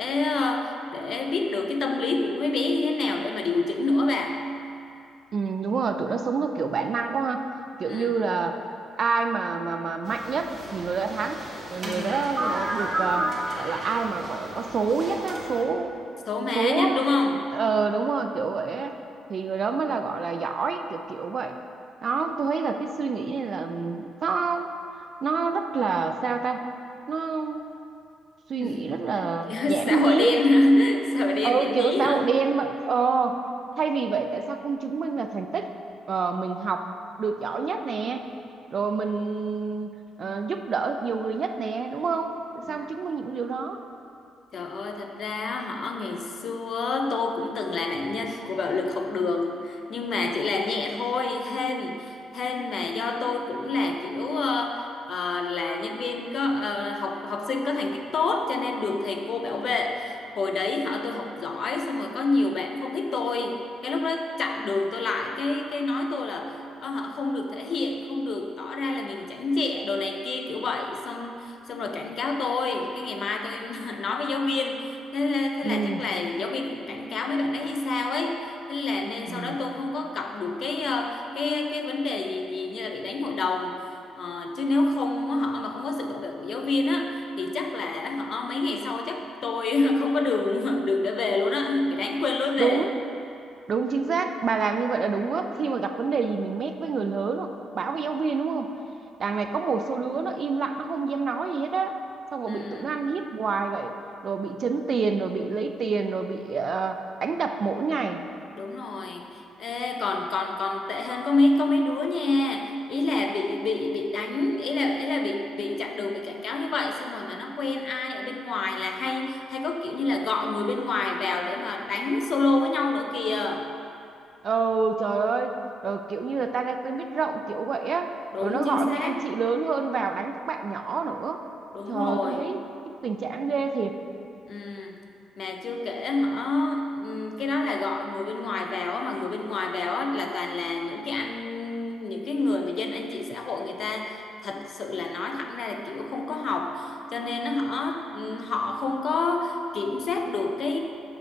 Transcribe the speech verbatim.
để, để biết được cái tâm lý của mấy bé như thế nào để mà điều chỉnh nữa bà. Ừ, đúng rồi, tụi nó sống theo kiểu bản năng quá ha, kiểu ừ. như là ai mà mà mà mạnh nhất thì người đã thắng, người đã được uh, là ai mà có số nhất á, số số má số, nhất đúng không? Ờ đúng rồi, kiểu vậy á, thì người đó mới là gọi là giỏi, kiểu kiểu vậy. Đó, tôi thấy là cái suy nghĩ này là nó nó rất là sao ta, nó suy nghĩ rất là xã hội đen, xã hội đen ờ, kiểu xã hội đen vậy. Ờ, thay vì vậy tại sao không chứng minh là thành tích ờ, mình học được giỏi nhất nè, rồi mình uh, giúp đỡ nhiều người nhất nè, đúng không? Tại sao không chứng minh những điều đó? Trời ơi, thật ra họ ngày xưa tôi cũng từng là nạn nhân của bạo lực học đường, nhưng mà chỉ là nhẹ thôi, hên hên mà do tôi cũng là kiểu uh, uh, là nhân viên có uh, học học sinh có thành tích tốt cho nên được thầy cô bảo vệ. Hồi đấy họ tôi học giỏi, xong rồi có nhiều bạn không thích tôi, cái lúc đó chặn đường tôi lại, cái cái nói tôi là họ không được thể hiện, không được tỏ ra là mình chảnh chẹ đồ này kia kiểu vậy, xong xong rồi cảnh cáo tôi. Cái ngày mai tôi nói với giáo viên, thế là, thế là ừ. chắc là giáo viên cảnh cáo mấy bạn đấy hay sao ấy, thế là nên sau đó tôi không có cọc được cái cái cái vấn đề gì, gì như là bị đánh hội đồng, à, chứ nếu không họ mà không có sự bảo vệ của giáo viên á thì chắc là họ mấy ngày sau chắc tôi không có đường đường để về luôn á, bị đánh quên lối về. Đúng. Đúng chính xác, bà làm như vậy là đúng á. Khi mà gặp vấn đề gì mình mét với người lớn đó, báo với giáo viên đúng không? Đằng này có một số đứa nó im lặng, nó không dám nói gì hết á, xong rồi bị tụi nó ăn hiếp hoài vậy, rồi bị trấn tiền, rồi bị lấy tiền, rồi bị uh, đánh đập mỗi ngày. Đúng rồi. Ê, còn còn còn tệ hơn có mấy có mấy đứa nha, ý là bị bị bị đánh, ý là ý là bị bị chặn đường, bị cảnh cáo như vậy, xong rồi mà nó quen ai ở bên ngoài là hay hay có kiểu như là gọi người bên ngoài vào để mà đánh solo với nhau nữa kìa. Ừ trời ơi, rồi kiểu như là ta đang quen biết rộng kiểu vậy á, rồi nó gọi các anh chị lớn hơn vào đánh các bạn nhỏ nữa. Đúng trời rồi. Thấy tình trạng ghê thiệt. Ừ. Mà chưa kể họ cái đó là gọi người bên ngoài vào, mà người bên ngoài vào là toàn là những cái anh, những cái người mà dân anh chị xã hội, người ta thật sự là nói thẳng ra là kiểu không có học, cho nên nó họ họ không có kiểm soát được cái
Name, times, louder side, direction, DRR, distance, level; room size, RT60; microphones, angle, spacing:
voice 1, 0.0-4.4 7.9-8.2 11.7-12.2 16.3-17.5 28.6-32.3 42.7-42.9 44.5-66.5 66.8-83.8 84.2-92.9 102.5-102.9 108.6-123.7 128.3-129.2 131.7-132.5 134.5-135.0 135.4-150.8, left 3 dB, 55° left, 4 dB, 0.7 m, -28 dB
voice 2, 5.3-7.4 7.8-8.6 9.0-11.4 11.7-16.0 16.5-17.0 17.5-18.9 19.3-21.6 22.0-24.7 25.2-26.6 27.1-27.6 28.5-30.4 31.4-33.4 33.8-35.7 36.1-36.9 37.2-38.3 38.7-43.8 75.6-76.0 79.3-79.6 92.6-92.9 93.7-98.7 99.2-102.0 102.3-104.0 104.2-108.2 124.4-125.6 125.8-128.1 128.4-131.4 131.9-132.6 133.0-134.0, right 5 dB, 50° right, 7 dB, 0.5 m, -27 dB
sound 1, 10.0-15.6, right 1 dB, 35° right, 1.3 m, -32 dB
6.2 x 5.9 x 5.1 m, 2.5 s
cardioid pair, 90°, 0 cm